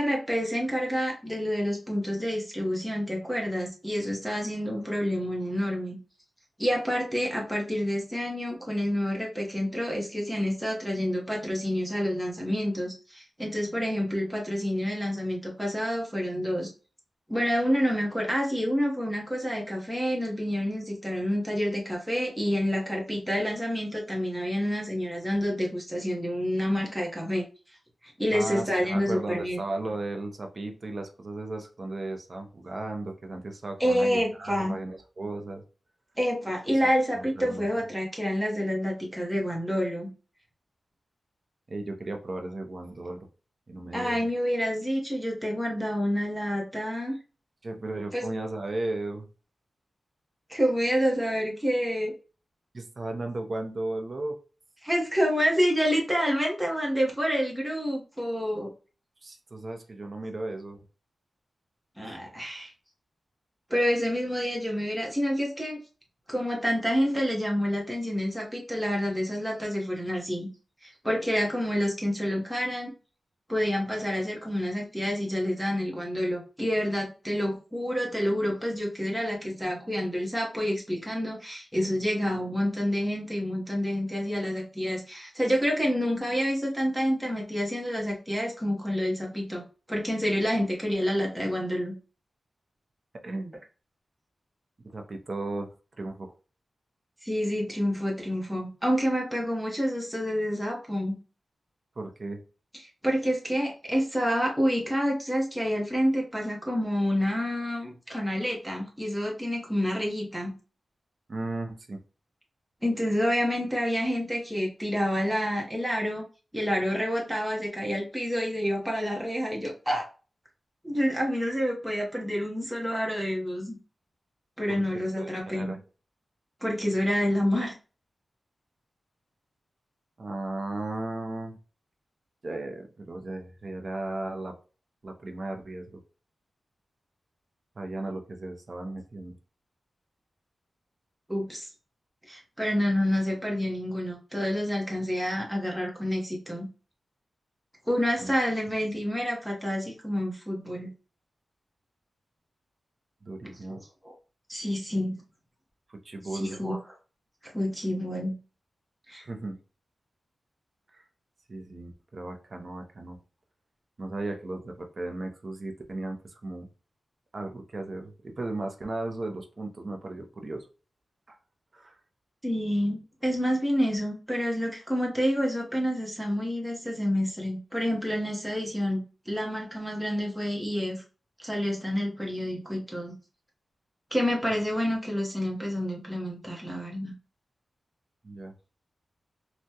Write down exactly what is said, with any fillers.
M P se encarga de lo de los puntos de distribución, ¿te acuerdas? Y eso está haciendo un problemón enorme. Y aparte, a partir de este año, con el nuevo R P que entró, es que se han estado trayendo patrocinios a los lanzamientos. Entonces, por ejemplo, el patrocinio del lanzamiento pasado fueron dos. Bueno, uno no me acuerdo. Ah, sí, uno fue una cosa de café, nos vinieron y nos dictaron un taller de café y en la carpita de lanzamiento también habían unas señoras dando degustación de una marca de café y les Ah, sí, estaba me yendo acuerdo súper donde bien. estaba lo del sapito y las cosas esas donde estaban jugando, que Santi estaba con una Epa, guitarra y unas cosas. epa. Y la Sí, del sí, me sapito acuerdo. fue otra, que eran las de las laticas de guandolo. Eh, yo quería probar ese guandolo y no me Ay, dieron. me hubieras dicho, yo te guardaba una lata. Che, pero yo Pues, comía saber ¿cómo ibas a saber que? que estaban dando guandolo. Pues, ¿cómo así? Yo literalmente mandé por el grupo. Sí, tú sabes que yo no miro eso. Ah, pero ese mismo día yo me hubiera, sino que es que como tanta gente le llamó la atención el sapito, la verdad esas latas se fueron así, porque era como los que en solo Caran podían pasar a hacer como unas actividades y ya les daban el guandolo. Y de verdad, te lo juro, te lo juro, pues yo que era la que estaba cuidando el sapo y explicando, eso llegaba un montón de gente y un montón de gente hacía las actividades. O sea, yo creo que nunca había visto tanta gente metida haciendo las actividades como con lo del sapito, porque en serio la gente quería la lata de guandolo. El sapito triunfó. Sí, sí, triunfó, triunfó. Aunque me pegó mucho susto desde sapo. Porque Porque es que estaba ubicada, tú sabes que ahí al frente pasa como una canaleta y eso tiene como una rejita. mm, sí. Entonces obviamente había gente que tiraba la, el aro y el aro rebotaba, se caía al piso y se iba para la reja y yo, ¡ah! Yo, a mí no se me podía perder un solo aro de esos, pero no Porque los qué atrapé, era. porque eso era de la mar. Ah, ya, pero ya era la, la prima de riesgo. Sabían a lo que se estaban metiendo. Ups. Pero no, no, no se perdió ninguno. Todos los alcancé a agarrar con éxito. Uno hasta le metí mera patada así como en fútbol. Durísimo. Sí, sí. Fuchibol. Sí, sí. Fuchibol. Sí, sí, pero bacano, bacano. No sabía que los de R P de Nexus sí tenían pues como algo que hacer. Y pues más que nada eso de los puntos me pareció curioso. Sí, es más bien eso, pero es lo que, como te digo, eso apenas está muy de este semestre. Por ejemplo, en esta edición, la marca más grande fue I F, salió hasta en el periódico y todo. Que me parece bueno que lo estén empezando a implementar, la verdad. Ya.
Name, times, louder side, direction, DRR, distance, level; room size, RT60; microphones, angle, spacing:
voice 1, 0.0-6.0 6.6-16.7 17.3-27.4 28.0-29.6 33.8-34.8 36.2-40.1 43.9-47.2 48.1-48.2 50.5-52.1 54.8-58.7 62.0-62.7 63.7-65.8 66.3-70.5 70.8-72.9 73.5-89.6 89.9-92.0 97.2-101.2 103.0-110.5 112.8-116.2 116.5-120.1 120.8-123.8 124.6-125.7 126.6-127.7 141.3-141.7 142.3-146.7 147.9-150.9 153.7-154.1 154.5-155.2 156.3-156.8 157.5-158.3 159.1-159.2 172.4-181.0 181.4-183.1 184.1-187.1, equal, 5° right, -2 dB, 0.7 m, -28 dB
voice 2, 28.3-35.6 37.1-37.7 41.7-43.3 43.7-44.3 47.6-49.3 52.7-54.4 59.2-60.8 93.2-93.6 94.9-95.7 96.0-96.3 102.0-102.4 111.3-112.0 124.7-124.8 125.2-125.8 130.2-131.6 132.4-134.6 135.0-136.0 137.8-139.4 148.2-148.3 153.2-153.8 155.9-156.6 159.2-159.6 160.9-161.0 161.5-163.2 164.0-166.7 167.3-170.7 171.3-171.4 171.7-172.0 188.2-188.5, right 2 dB, 40° right, 4 dB, 0.5 m, -35 dB
3.4 x 2.1 x 2.7 m, 0.35 s
wide cardioid pair, 165°, 0 cm